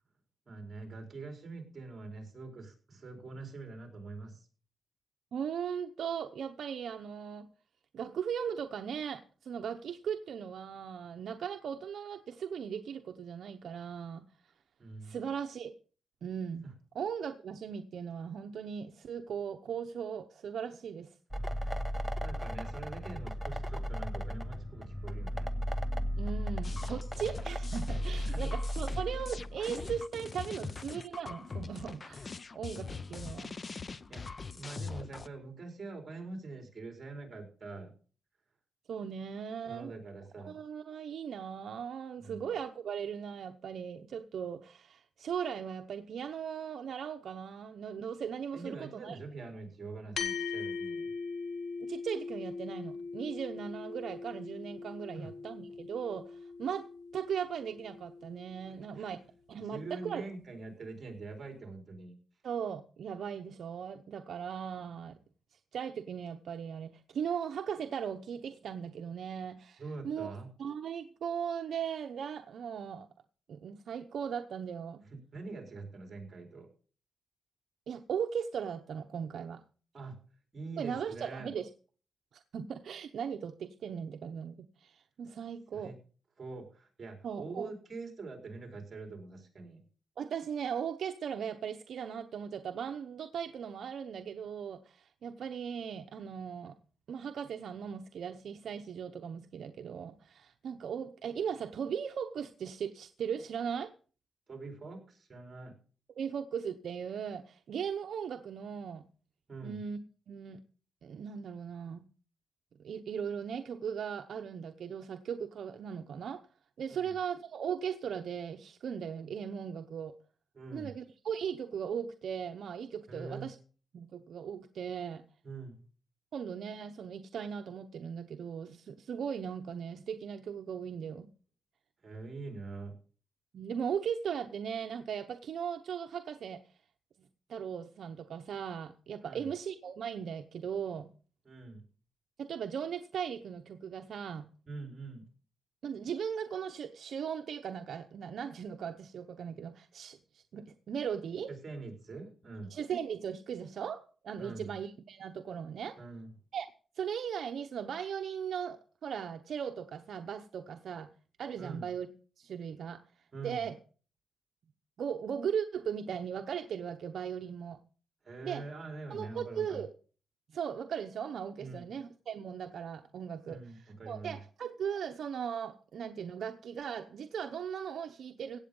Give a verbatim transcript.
まあね、楽器が趣味っていうのはね、すごくす崇高な趣味だなと思います。ほんと、やっぱりあの、楽譜読むとかね、その楽器弾くっていうのは、なかなか大人になってすぐにできることじゃないから、うん。素晴らしい。うん。音楽が趣味っていうのはほんとに崇高、高尚、素晴らしいです。なんかね、それだけでも少しちょっとなんかお金持ちっぽく聞こえるよね。うん、そっちなんかそそれを演出したいためのツールなの、その音楽っていうのは。いや、まあでもさ、やっぱり昔はお金持ちにしか許されなかったそうね。ものだからさ、ああ、いいな。すごいうん。憧れるな、やっぱり。ちょっと、将来はやっぱりピアノを習おうかな。のどうせ何もえ、すでもやってることない。たんでしょピアノ一応、バナさんがちっちゃい時に。ちっちゃい時はやってないの。にじゅうななぐらいからじゅうねんかんぐらいやったんだけど、全くやっぱりできなかったね。なまあ、全10くは年間やってできないってやばいって、本当に。そう、やばいでしょ。だから、ちっちゃい時にやっぱりあれ、昨日葉加瀬太郎聞いてきたんだけどね、どうだっもうた？ 最高で、だ、もう、うん最高だったんだよ。何が違ったの前回と。いや、オーケストラだったの、今回は。あ、いいこれ流ですしちゃダメでね。しょ。何取ってきてんねんって感じなんだけど。もう最最高。高。いや、そうおオーケストラだって見る価値あると思う、確かに。私ね、オーケストラがやっぱり好きだなって思っちゃった。バンドタイプのもあるんだけど、やっぱり、あの、まあ、博士さんのも好きだし、久石譲とかも好きだけど、なんかお、え今さ、トビー・フォックスって知知ってる知らない？トビー・フォックス知らない。トビー・フォックスっていうゲーム音楽の、ううん。ん、うん、なんだろうな、い、いろいろね、曲があるんだけど、作曲家なのかな。で、それうん。がそのオーケストラで弾くんだよ、ゲーム音楽を。うん。なんだけど、すごいいい曲が多くて、まあいい曲へと私え。の曲が多くて、うん。今度ね、その行きたいなと思ってるんだけど、す、すごいなんかね、素敵な曲が多いんだよ。へえ、いいね。でもオーケストラってね、なんかやっぱ昨日ちょうど博士太郎さんとかさ、やっぱ うん。エムシー がうまいんだけど、うん。例えば「情熱大陸」の曲がさ、うん。うん。なんだ自分がこの主、主音っていうかなんか、な、なんていうのか私よくわかんないけど、しメロディー主旋律うん。主旋律を弾くでしょ。あの一番有うん。名なところをね。うん。それ以外にそのバイオリンのほらチェロとかさバスとかさあるじゃんバイオうん。リン種類が。うん。でご、ごグループみたいに分かれてるわけよバイオリンも。へえ、であ、だよね。このわかるわかる。各そう分かるでしょ、まあ、オーケストラうん。ね専門だから音楽。うん。わかりそうでます。各そのなんていうの楽器が実はどんなのを弾いてる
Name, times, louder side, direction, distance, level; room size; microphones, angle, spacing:
voice 1, 0.5-4.4 14.8-15.2 22.2-25.5 28.2-28.5 30.6-30.7 34.1-34.3 34.5-37.9 39.6-40.5 42.2-42.5 48.5-51.1 55.1-55.3 58.6-59.1 59.6-62.1 69.8-70.5 75.1-76.7 79.9-80.2 80.5-81.5 85.7-86.0 86.4-89.8 104.5-105.7 109.5-109.8 116.9-117.1 120.5-120.9 123.1-123.5 125.4-125.8 132.0-133.0 139.2-139.5 141.4-141.8 144.7-145.3 151.5-152.7 154.4-154.7 156.0-156.3 161.6-161.9 163.3-163.6 168.2-169.8 171.6-171.9 173.5-174.3, right 3 dB, 30° right, 4.4 m, -44 dB
voice 2, 5.3-7.5 7.9-14.2 15.0-15.7 16.2-16.7 16.9-21.1 26.2-33.5 38.9-39.9 40.4-49.2 51.8-59.2 59.5-60.3 62.4-65.2 65.7-73.1 73.5-75.0 77.9-79.6 80.8-81.7 82.3-85.9 87.2-87.7 90.2-96.8 97.1-103.9 106.2-109.0 109.6-110.0 110.3-110.6 111.0-112.0 112.8-116.4 116.8-120.2 120.7-123.6 123.9-125.2 126.3-131.3 133.5-136.6 137.5-141.1 142.4-144.5 145.8-151.5 152.7-156.0 156.5-156.7 157.0-161.1 161.4-162.1 162.4-163.0 163.4-163.8 165.0-167.8 168.4-168.7 169.1-169.9 170.5-178.6, right 7 dB, 65° right, 0.8 m, -38 dB
sound 1, 21.3-30.0, equal, ahead, 1.0 m, -35 dB
sound 2, 26.6-35.3, left 4 dB, 30° left, 0.6 m, -43 dB
sound 3, 50.2-58.8, left 5 dB, 60° left, 1.6 m, -41 dB
16.5 x 8.0 x 5.4 m
wide cardioid pair, 140°, 0 cm